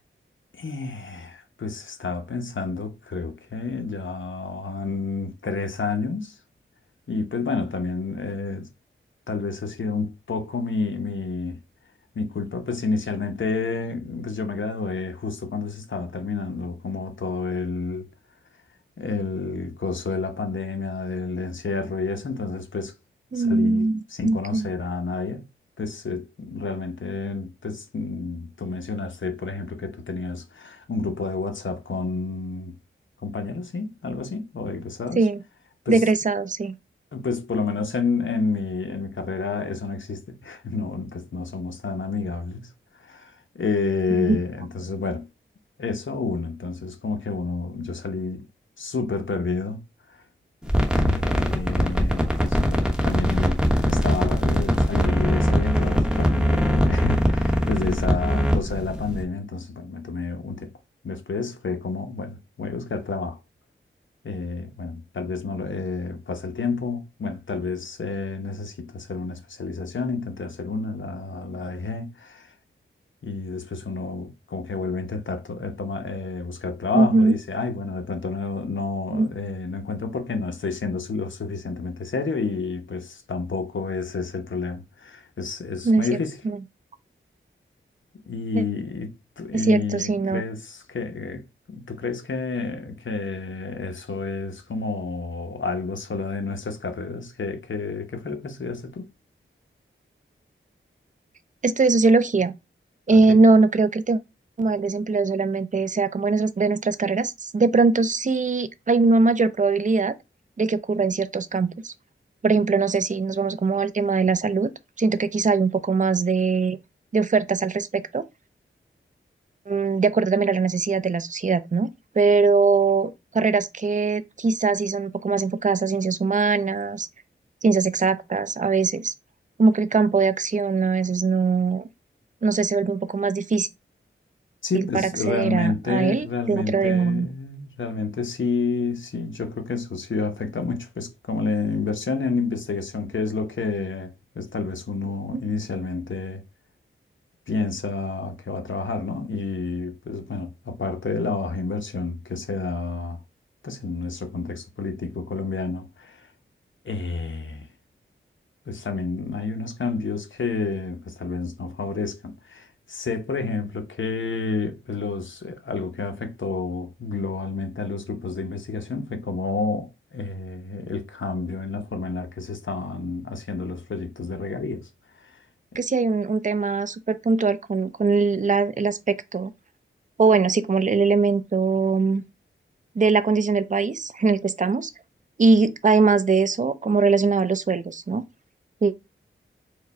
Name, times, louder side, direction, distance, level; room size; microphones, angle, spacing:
voice 1, 0.5-6.4 7.1-8.7 9.3-11.6 12.1-18.1 19.0-22.9 23.3-25.5 25.8-32.7 33.2-35.2 35.8-36.0 37.1-42.7 43.0-45.3 45.8-48.5 48.8-49.8 50.1-50.2 50.9-60.7 61.0-63.4 64.2-72.5 73.2-86.4 88.3-91.4 91.7-99.1 103.1-103.4 134.6-146.4 147.5-153.2 153.6-156.3 156.8-157.7 158.7-174.9 175.1-175.4, left 4 dB, 70° left, 0.9 m, -30 dB
voice 2, 23.3-24.7 35.2-35.4 35.9-36.8 44.1-44.4 76.9-77.4 79.1-79.3 85.8-86.2 86.4-86.6 88.5-88.6 89.5-90.4 101.6-102.5 103.1-104.2 104.6-110.1 110.6-111.9 112.4-114.7 115.0-116.8 117.1-118.2 119.7-121.9 122.2-127.1 127.6-129.1 129.6-131.9 132.4-133.7 134.7-137.3 145.3-145.4 175.8-179.5 180.2-182.2 183.0-184.9 185.4-188.2 188.8-188.9, right 4 dB, 40° right, 0.4 m, -21 dB
sound 1, 50.6-59.2, equal, 5° right, 1.0 m, -21 dB
4.7 x 2.2 x 4.1 m
wide cardioid pair, 75°, 21 cm